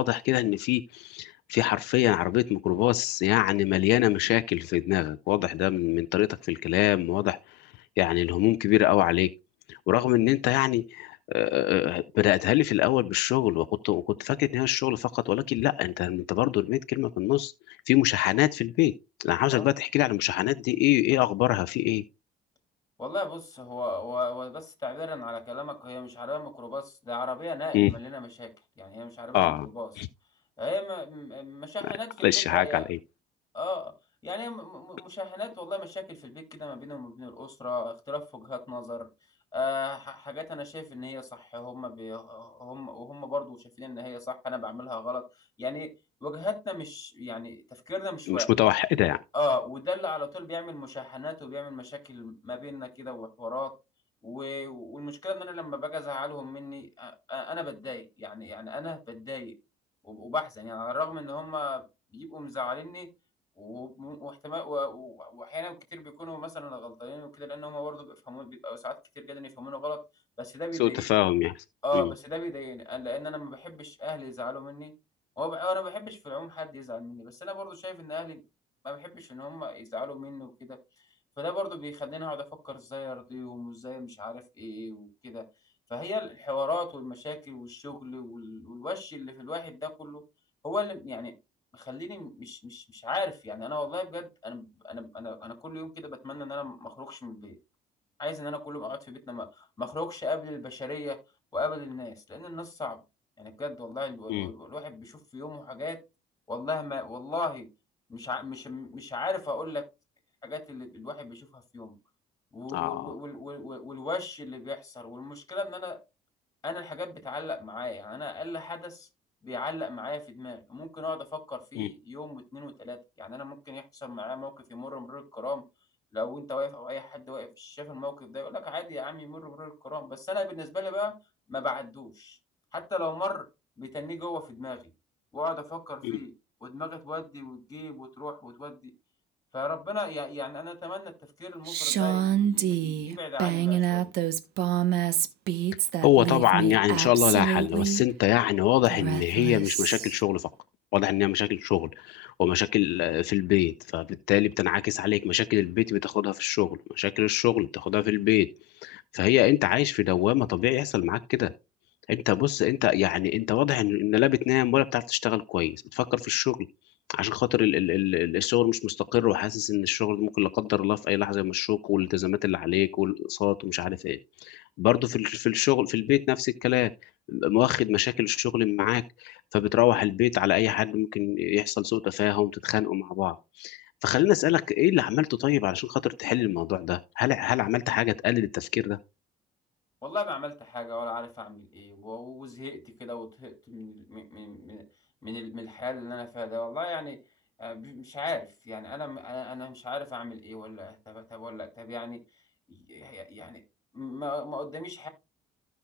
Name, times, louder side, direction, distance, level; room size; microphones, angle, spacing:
voice 1, 0.0-7.4 8.0-9.3 9.7-18.9 19.2-22.0 27.7-27.9 29.3-29.7 30.0-30.1 32.2-33.0 48.3-49.2 70.8-71.5 71.9-72.1 104.3-104.5 112.7-113.1 121.8-121.9 136.0-136.2 146.0-150.5 150.9-158.5 158.8-161.5 162.1-166.6 167.1-176.9 177.3-189.0, left 17 dB, 80° left, 0.4 m, -25 dB
voice 2, 23.0-29.9 30.6-32.9 33.5-33.9 34.2-39.1 39.5-45.2 45.6-45.9 46.2-48.5 49.3-53.7 54.2-59.5 60.0-61.8 62.1-63.1 63.6-70.0 70.4-71.1 71.8-74.9 75.4-78.4 78.8-80.8 81.4-85.5 85.9-90.2 90.6-91.3 91.7-97.6 98.2-101.2 101.5-103.0 103.4-106.0 106.5-107.7 108.1-109.9 110.4-112.0 112.5-116.0 116.6-119.1 119.4-125.6 126.1-131.2 131.5-132.4 132.7-133.5 133.8-134.8 135.3-136.3 136.6-138.9 139.5-141.1 141.4-144.1 190.0-194.8 195.2-197.2 197.6-202.2 202.7-203.6 203.9-205.1, left 3 dB, 20° left, 2.5 m, -36 dB
Female speech woman speaking, 141.7-148.0 148.9-150.2, right 11 dB, 75° right, 0.8 m, -27 dB
14.5 x 5.9 x 2.2 m
cardioid pair, 110°, 17 cm